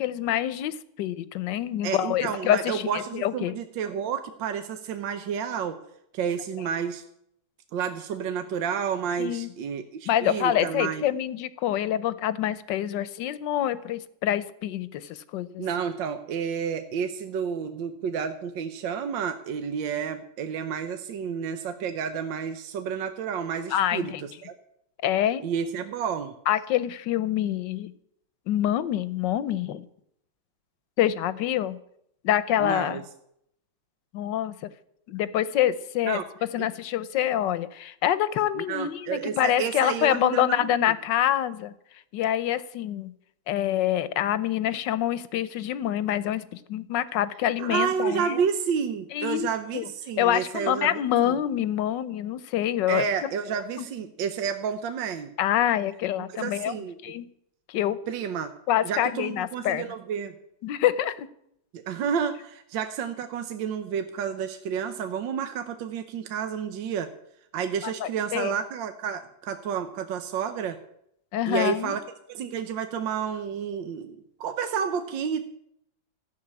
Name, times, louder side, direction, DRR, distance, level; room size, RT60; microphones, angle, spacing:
voice 1, 0.0-3.6 9.2-9.5 10.1-15.6 23.7-24.2 25.0-25.4 26.5-27.9 28.5-29.8 31.0-31.8 32.2-33.0 34.1-34.6 35.1-41.7 42.1-43.1 43.5-48.4 49.1-49.9 50.2-53.3 53.8-53.9 55.4-56.7 57.0-57.3 57.7-58.0 58.7-59.9 60.6-61.3 67.8-68.6 71.3-72.0, left 11 dB, 75° left, 15 dB, 1.4 m, -26 dB
voice 2, 1.8-5.8 6.1-7.0 7.7-11.1 15.6-24.1 24.4-24.5 25.4-26.3 32.6-33.0 36.1-36.3 36.6-36.7 38.6-40.7 47.6-51.3 52.9-55.3 56.4-56.9 58.1-58.5 58.8-60.3 61.7-67.1 67.5-70.8 71.5-72.0 72.3-75.4, right 7 dB, 75° right, 8 dB, 1.6 m, -30 dB
14.5 x 7.3 x 9.6 m, 0.74 s
omnidirectional pair, 2.1 m